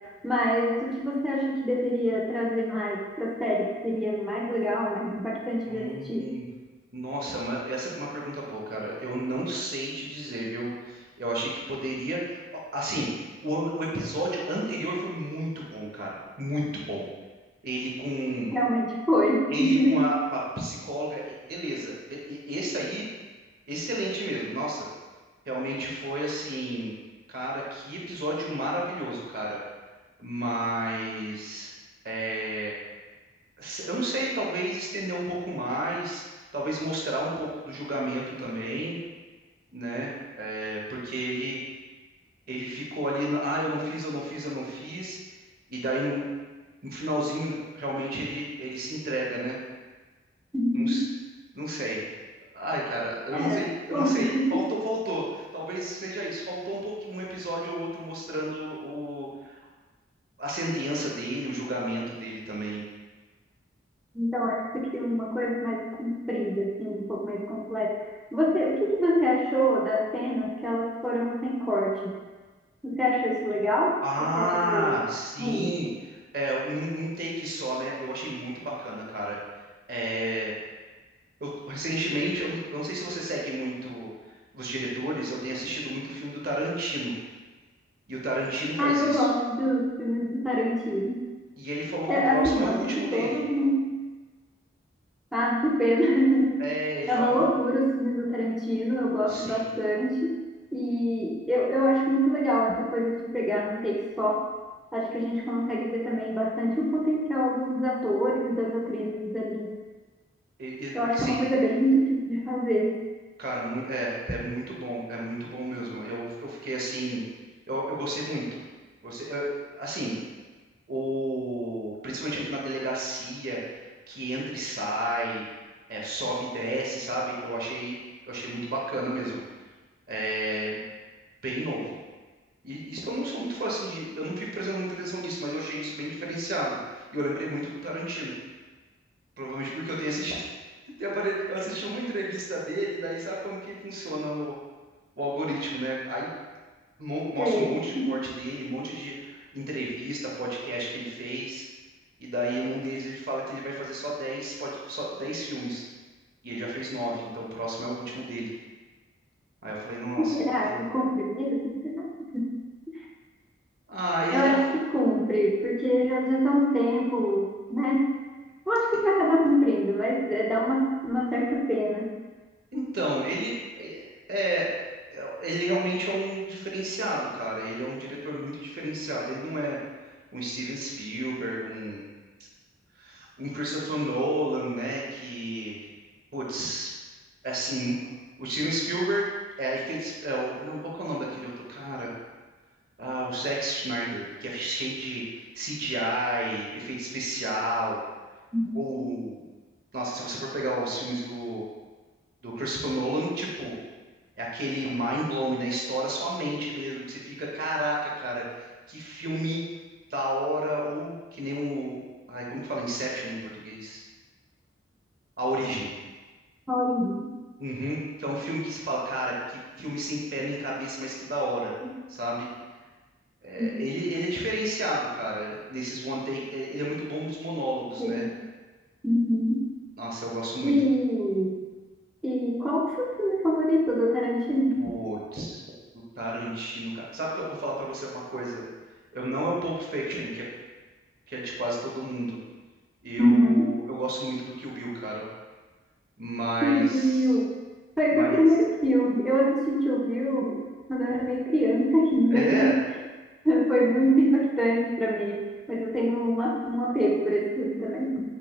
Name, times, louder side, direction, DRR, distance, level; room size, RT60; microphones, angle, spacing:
voice 1, 0.2-6.3 18.5-20.1 50.5-51.0 53.3-53.6 53.9-54.6 64.1-67.9 68.3-72.2 72.8-74.0 74.3-74.9 75.4-75.7 88.8-91.2 92.1-93.9 95.3-96.6 97.1-100.3 100.7-104.4 104.9-109.7 110.9-113.0 147.4-148.2 160.3-162.1 162.3-162.5 164.3-168.1 168.7-172.1 198.5-198.7 216.7-217.3 221.8-221.9 223.6-223.7 228.0-228.3 229.0-229.6 230.6-231.6 232.2-234.8 243.2-243.7 246.6-247.5 248.0-250.6 250.9-252.8 253.4-258.2, equal, 5° right, -4 dB, 0.4 m, -25 dB
voice 2, 5.7-6.5 6.9-13.1 13.4-17.0 17.6-18.5 19.5-23.1 23.7-24.9 25.5-26.9 27.3-29.6 30.2-31.7 32.0-32.7 33.6-39.0 39.7-41.6 42.5-45.2 45.7-46.2 46.8-49.6 50.7-51.0 51.5-52.1 52.5-59.6 60.4-62.8 74.0-79.4 79.9-80.5 81.4-84.1 84.5-87.1 88.1-89.3 91.6-93.4 96.6-97.5 99.3-99.7 110.6-111.4 113.4-117.2 117.7-118.6 119.0-120.2 120.9-123.6 124.1-125.4 125.9-128.0 128.3-129.4 130.1-131.0 131.4-132.0 132.6-138.3 139.4-140.4 141.0-144.6 145.2-146.3 147.0-151.6 152.2-155.8 156.4-158.5 159.6-160.4 160.6-160.8 163.9-164.6 172.7-174.7 175.1-179.8 180.3-182.0 183.0-185.8 186.3-186.9 187.4-188.1 188.4-189.3 189.6-192.1 193.0-198.0 198.7-199.4 199.9-201.6 202.4-203.8 204.4-209.6 210.1-212.0 212.3-214.0 215.4-215.9 217.6-221.7 222.1-222.5 223.4-228.2 230.0-230.7 234.8-235.6 236.2-238.6 239.1-240.4 241.3-242.4 243.0-245.3 246.2-247.1 248.1-248.4 252.3-252.8, right 1 dB, 55° right, -2 dB, 0.8 m, -31 dB
5.4 x 2.3 x 2.9 m, 1.3 s
head